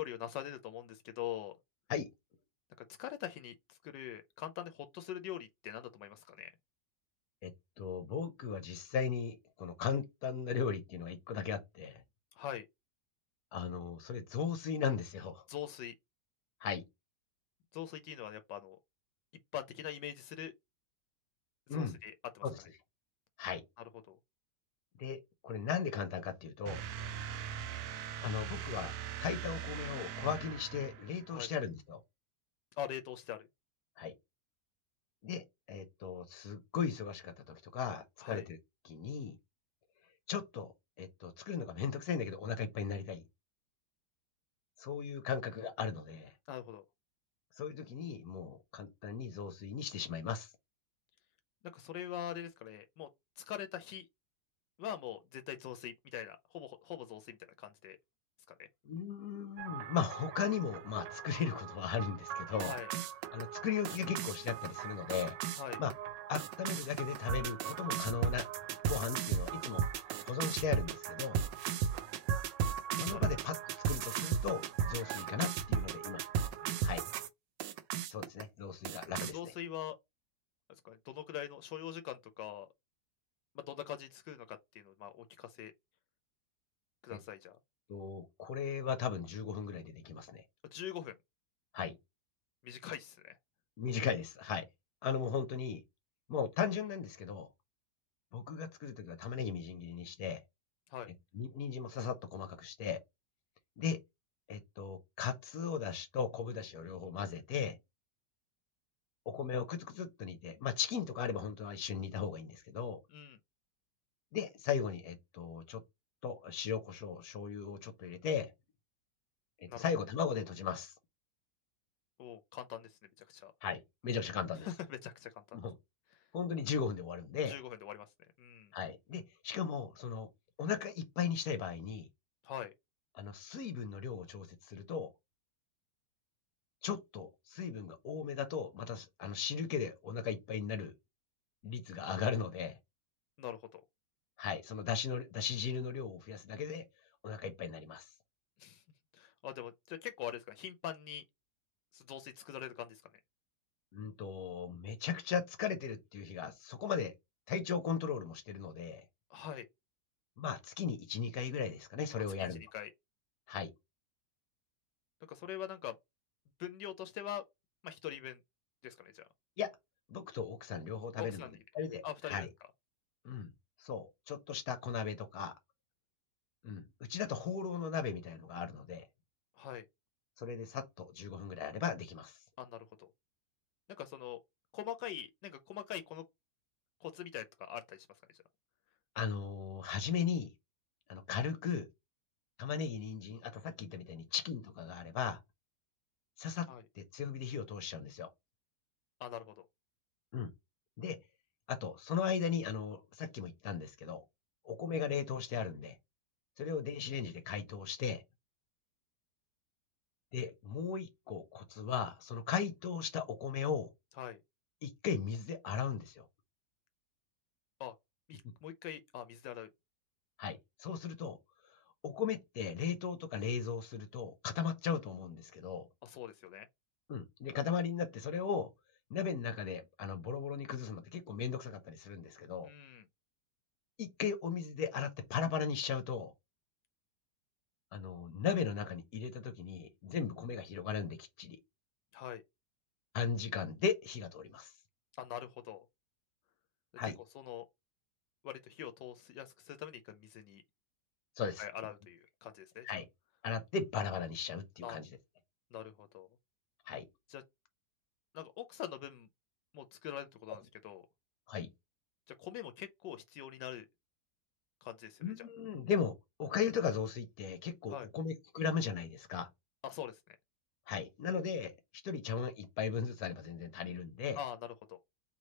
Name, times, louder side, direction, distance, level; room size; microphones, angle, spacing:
voice 1, 0.0-1.5 2.9-6.5 12.4-12.7 15.5-15.9 17.7-18.8 19.5-20.5 21.7-22.4 24.1-24.2 31.3-31.5 32.8-33.5 38.2-38.5 46.5-46.8 51.7-53.1 53.4-54.1 54.8-58.0 58.5-58.7 62.6-62.9 65.5-65.8 73.1-73.3 76.6-76.9 79.3-80.0 80.8-82.7 83.5-85.7 87.0-87.6 90.7-91.2 92.6-93.4 100.9-101.1 113.1-113.4 119.7-119.8 122.2-123.5 124.5-125.6 126.2-126.3 127.5-128.1 128.4-128.7 132.4-132.7 143.4-143.8 148.6-148.8 149.1-151.2 151.9-153.0 159.3-159.7 162.4-162.9 165.3-165.9 166.6-167.4 167.8-168.4 168.8-169.2 171.2-171.6 172.0-172.5 179.6-179.9 182.6-183.1 184.0-184.4 184.7-186.2 187.0-188.1 196.7-196.8 199.2-199.7 214.2-214.4 217.8-217.9 218.3-219.7 226.0-226.7 232.6-233.1 242.1-242.4 245.2-245.9 247.0-247.7 248.4-250.6 251.6-253.0 254.8-255.0 255.7-256.3 257.3-257.4 258.3-259.3 259.7-261.1 262.4-263.9 264.8-265.5 267.9-268.1 269.8-270.2 274.3-275.0, left 11 dB, 85° left, 1.2 m, -44 dB
voice 2, 7.4-12.0 13.5-15.4 16.6-16.8 21.7-22.0 22.4-22.6 23.4-23.6 25.0-26.8 28.2-28.9 29.2-32.0 34.0-34.2 35.2-38.6 38.8-39.4 40.3-40.7 41.0-43.2 44.8-46.3 47.6-50.5 58.9-62.7 63.3-65.3 65.8-65.9 66.3-68.5 68.8-69.8 70.2-71.4 73.0-73.6 73.9-76.2 76.8-77.0 78.1-79.4 87.1-87.2 87.9-90.4 91.7-92.0 93.8-94.7 95.0-95.8 96.3-97.5 98.3-100.4 101.3-103.0 103.8-104.0 104.5-107.8 109.3-113.0 114.3-115.8 116.2-118.5 119.6-120.9 123.6-124.7 125.5-125.7 126.3-127.5 128.7-130.3 130.6-132.1 133.1-135.1 136.8-140.9 141.6-142.7 144.4-146.8 147.2-148.0 153.9-157.1 157.5-159.0 160.4-162.6 163.5-163.7 169.6-169.7 170.1-171.5 171.7-172.5 173.2-173.5 173.8-175.5 176.6-179.1 180.4-182.4 189.2-190.5 191.1-191.9 192.6-195.4 196.4-196.7 197.0-198.3 200.3-200.5 201.0-201.2 201.7-204.2 204.6-205.9 206.6-208.2 210.3-213.9 214.8-216.2 220.4-221.4 222.0-225.9 227.1-228.7 229.1-232.7 234.0-236.3 237.9-241.6 243.1-244.7 247.0-247.2 251.4-251.6 252.8-253.1 253.4-255.1 256.9-257.0 261.5-261.7 265.2-269.5 270.9-271.7 272.0-274.4, left 7 dB, 65° left, 1.2 m, -37 dB
Capital Class Signature Detected (Reverb), 26.7-31.4, right 9 dB, 70° right, 0.9 m, -41 dB
sound 1, 59.6-77.3 77.6-78.4 78.8-79.3, right 7 dB, 85° right, 1.2 m, -37 dB
3.2 x 3.1 x 3.9 m
omnidirectional pair, 1.9 m